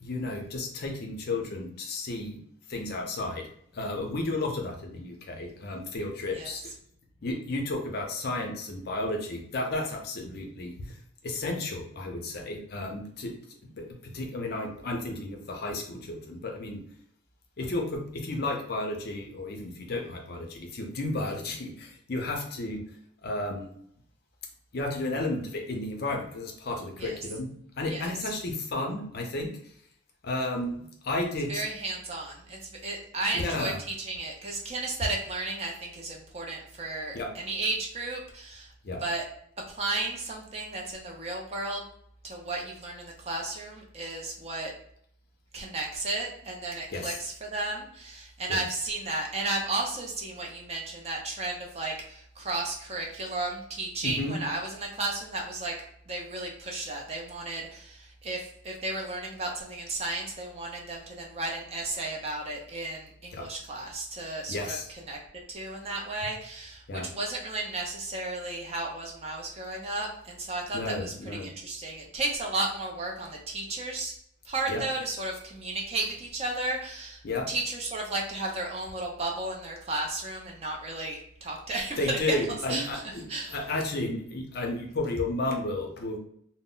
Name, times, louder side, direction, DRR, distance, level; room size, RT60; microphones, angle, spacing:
voice 1, 0.0-2.4 2.7-3.5 3.7-6.7 7.2-11.0 11.2-13.3 13.8-16.8 17.6-22.8 23.2-23.8 24.7-27.5 27.8-29.5 30.2-30.7 31.0-31.6 33.3-33.8 37.1-37.3 38.8-39.0 46.9-47.2 48.5-48.6 54.0-54.4 63.3-63.5 64.5-64.9 66.9-67.1 70.7-71.5 74.7-74.8 77.2-77.5 82.0-86.2, left 2 dB, 50° left, 2 dB, 0.5 m, -32 dB
voice 2, 31.5-38.7 39.0-39.2 39.7-41.8 42.2-44.7 45.5-55.7 56.1-65.2 65.5-74.1 74.4-77.2 77.5-82.4 82.7-83.0 83.3-83.6, right 2 dB, 30° right, 0 dB, 0.5 m, -34 dB
2.1 x 2.0 x 3.7 m, 0.66 s
head